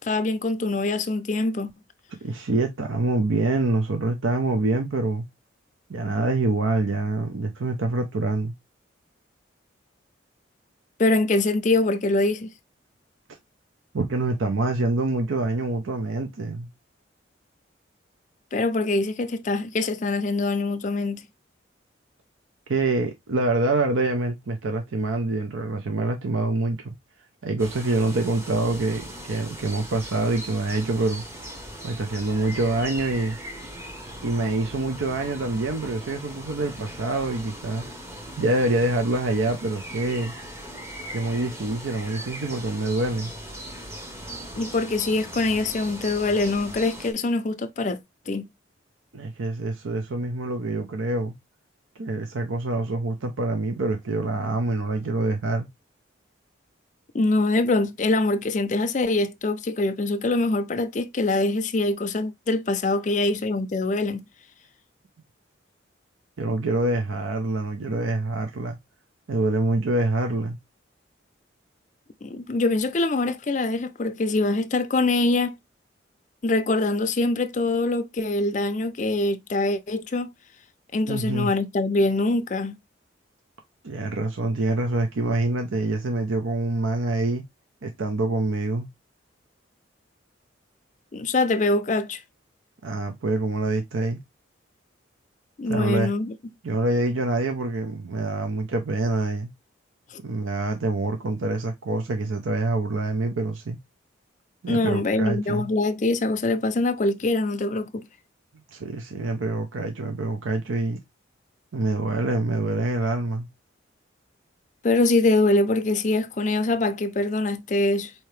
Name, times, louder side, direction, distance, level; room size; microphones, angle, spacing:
voice 1, 0.0-1.7 11.0-12.5 18.5-21.2 44.5-48.0 48.3-48.5 57.1-64.2 72.2-75.6 76.4-80.3 80.9-82.8 91.1-92.2 95.6-96.3 100.1-100.2 104.7-108.1 114.8-118.1, left 2 dB, 40° left, 0.4 m, -24 dB
voice 2, 2.2-5.2 5.9-8.5 13.9-16.7 22.7-26.9 27.4-31.2 31.8-33.4 34.2-37.9 38.4-40.3 41.1-43.3 49.1-51.3 52.0-55.7 66.4-68.8 69.3-70.6 81.1-81.5 83.8-87.4 87.8-88.9 92.8-94.2 95.6-96.1 96.6-99.5 100.2-103.8 104.6-105.7 108.7-111.0 111.7-113.5, right 2 dB, 85° right, 0.6 m, -26 dB
sound 1, 27.6-47.1, right 1 dB, 15° right, 0.8 m, -39 dB
4.5 x 2.8 x 3.2 m
head